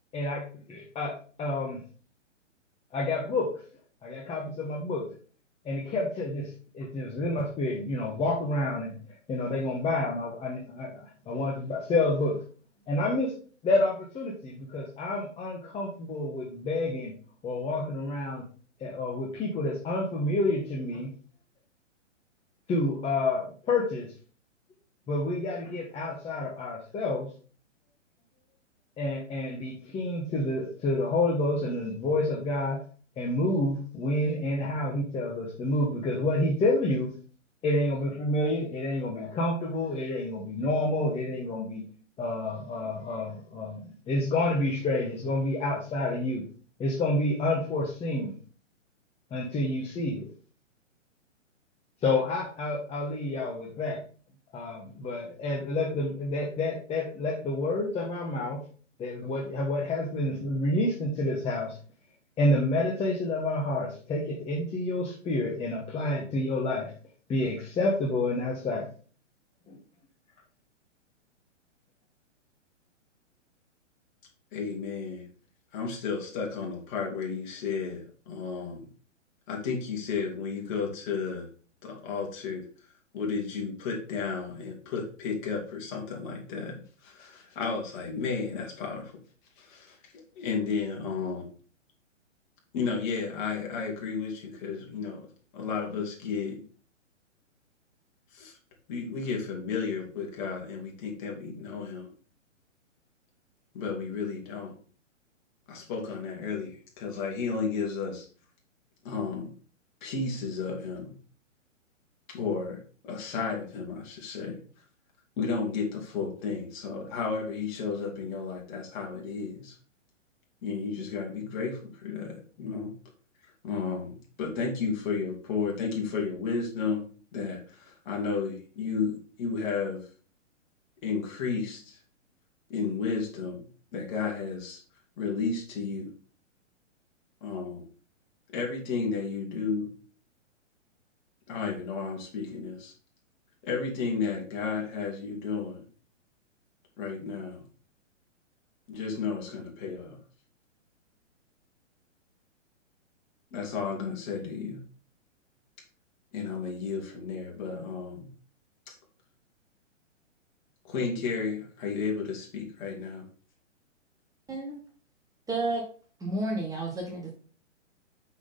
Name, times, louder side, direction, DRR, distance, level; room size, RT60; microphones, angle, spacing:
voice 1, 0.7-1.1 1.4-1.8 2.9-3.5 4.0-5.0 5.6-6.5 6.7-8.9 9.3-12.4 12.9-13.3 13.6-17.1 17.4-18.4 18.8-21.1 22.7-24.1 25.1-27.3 29.0-32.8 33.2-37.1 37.6-41.8 42.2-46.4 46.8-48.3 49.3-50.2 52.0-54.0 54.5-58.6 59.0-61.7 62.4-66.9 67.3-68.9 69.7-69.8, left 2 dB, 15° left, -3 dB, 1.4 m, -29 dB
voice 2, 74.5-75.3 75.7-78.9 79.5-81.5 81.8-82.7 83.1-89.1 89.6-90.0 90.4-91.5 92.7-95.3 95.5-96.6 98.3-98.6 98.9-102.1 103.7-104.7 105.7-108.3 109.0-109.5 110.0-111.1 112.3-114.6 115.4-119.8 120.6-122.9 123.6-127.1 127.3-130.0 131.0-132.0 132.7-133.6 133.9-134.8 135.2-136.1 137.4-137.9 138.5-139.9 141.5-142.9 143.6-145.8 147.0-147.6 148.9-150.2 153.5-154.8 156.3-158.3 158.9-159.0 160.9-163.2, left 5 dB, 40° left, 0 dB, 2.9 m, -33 dB
voice 3, 165.5-165.8 166.2-167.3, right 2 dB, 10° right, -1 dB, 1.2 m, -31 dB
6.3 x 6.1 x 3.7 m, 0.39 s
hypercardioid pair, 125°, 38 cm